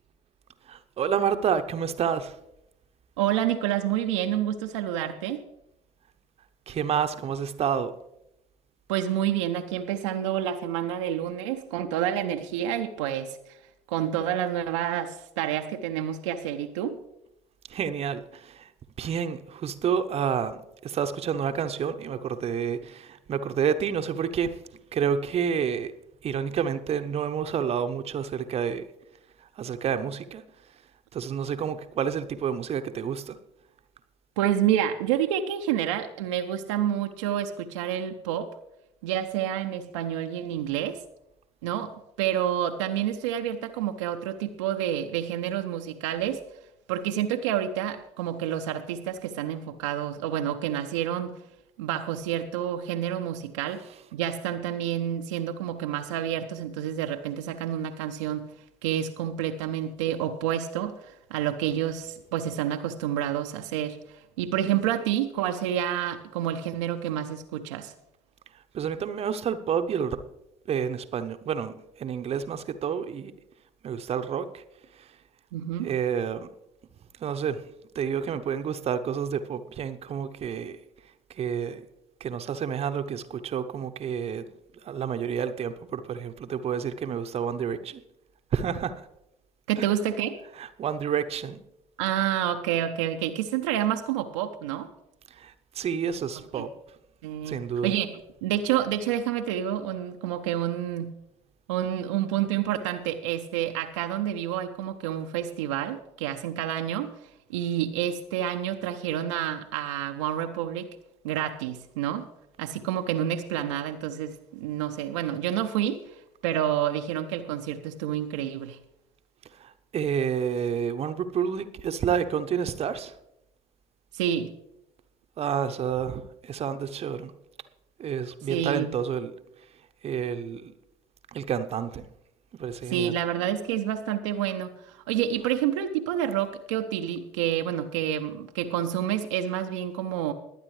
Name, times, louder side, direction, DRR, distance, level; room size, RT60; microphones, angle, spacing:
voice 1, 0.6-2.4 6.7-7.9 17.7-18.7 19.0-24.6 24.9-25.9 26.2-28.9 29.4-30.4 31.1-33.4 68.7-70.2 70.7-73.3 73.8-74.6 74.9-75.1 75.8-76.5 77.2-77.6 77.9-80.8 81.3-81.8 82.2-84.5 84.8-88.0 88.5-89.0 89.8-89.9 90.6-91.6 95.3-96.7 97.4-97.9 119.5-123.2 125.4-127.3 128.0-129.3 130.0-130.7 131.3-132.1 132.6-133.1, right 7 dB, 40° right, 9 dB, 0.9 m, -29 dB
voice 2, 3.2-5.4 8.9-13.6 13.9-17.0 34.4-38.5 39.0-41.0 41.6-46.4 46.9-51.4 51.8-58.5 58.8-64.0 64.4-67.9 75.5-75.9 89.7-90.4 92.0-94.9 96.5-96.7 97.2-97.6 97.8-101.2 101.7-107.1 107.5-110.9 111.2-112.3 112.6-118.8 124.1-124.5 128.5-129.0 132.9-140.3, right 11 dB, 70° right, 5 dB, 0.7 m, -29 dB
21.0 x 9.1 x 3.3 m, 0.85 s
figure-of-eight pair, 55°, 16 cm